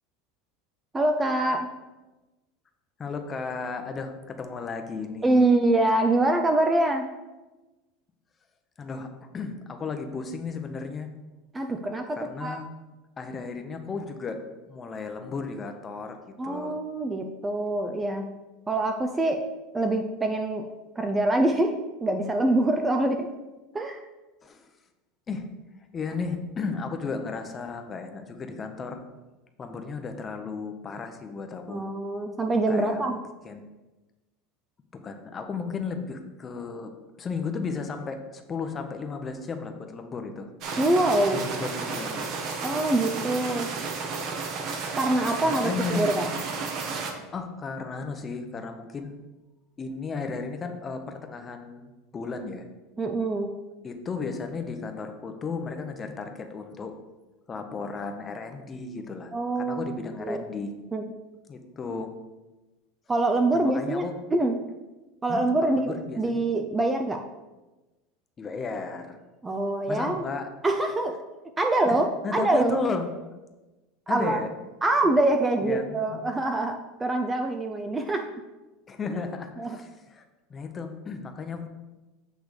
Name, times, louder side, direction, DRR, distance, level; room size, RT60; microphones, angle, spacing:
voice 1, 0.9-1.7 5.2-7.1 11.5-12.6 16.4-18.3 18.7-19.4 19.7-23.3 23.7-24.1 31.7-33.2 40.8-41.4 42.6-43.7 45.0-46.3 53.0-53.6 59.3-60.4 60.9-61.0 63.1-64.0 64.3-64.6 65.2-67.2 69.4-70.3 70.6-71.2 71.6-72.8 74.1-74.4 74.8-78.3 79.6-79.8, right 2 dB, 10° right, 5 dB, 0.4 m, -25 dB
voice 2, 3.0-5.5 8.8-11.1 12.2-12.7 13.2-16.2 16.4-16.8 24.4-24.7 25.3-25.5 25.9-29.0 29.6-31.8 32.7-33.2 33.4-33.6 35.0-36.9 37.2-40.5 41.3-42.3 45.4-46.1 47.3-49.2 49.8-52.7 53.8-56.9 57.5-60.7 61.5-62.1 63.5-64.2 65.3-65.8 66.1-66.4 68.4-69.2 69.9-70.5 71.9-72.0 72.2-73.0 74.1-74.5 75.6-76.2 78.9-80.2 80.5-81.7, left 4 dB, 20° left, 6 dB, 0.8 m, -34 dB
sound 1, 40.6-47.1, right 4 dB, 45° right, 1.1 m, -32 dB
8.2 x 3.4 x 6.4 m, 1.1 s
supercardioid pair, 150°, 0 cm